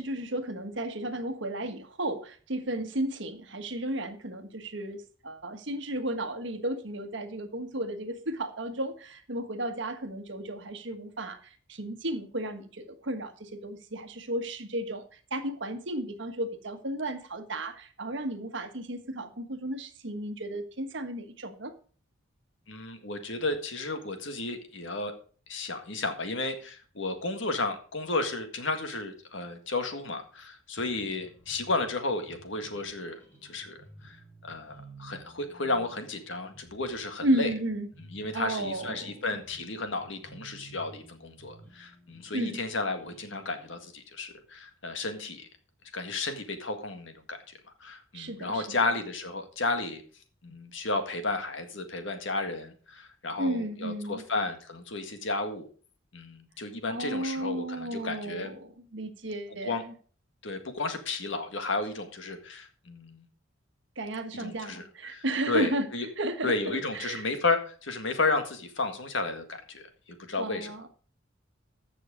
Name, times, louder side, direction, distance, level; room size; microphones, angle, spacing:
voice 1, 0.0-21.7 37.2-37.9 38.3-39.4 42.3-42.6 48.1-48.7 53.4-54.2 56.9-59.9 64.0-65.9 66.2-67.2 70.4-70.9, right 1 dB, 60° right, 1.4 m, -33 dB
voice 2, 22.7-25.1 25.5-34.2 34.4-37.5 38.1-45.5 45.9-47.4 47.8-50.0 50.4-55.7 56.1-58.5 59.6-59.8 60.4-63.2 64.4-66.1 66.4-69.9 70.2-70.7, left 3 dB, 65° left, 1.8 m, -33 dB
sound 1, 30.8-43.7, right 2 dB, 10° left, 4.0 m, -53 dB
14.5 x 6.4 x 5.1 m
head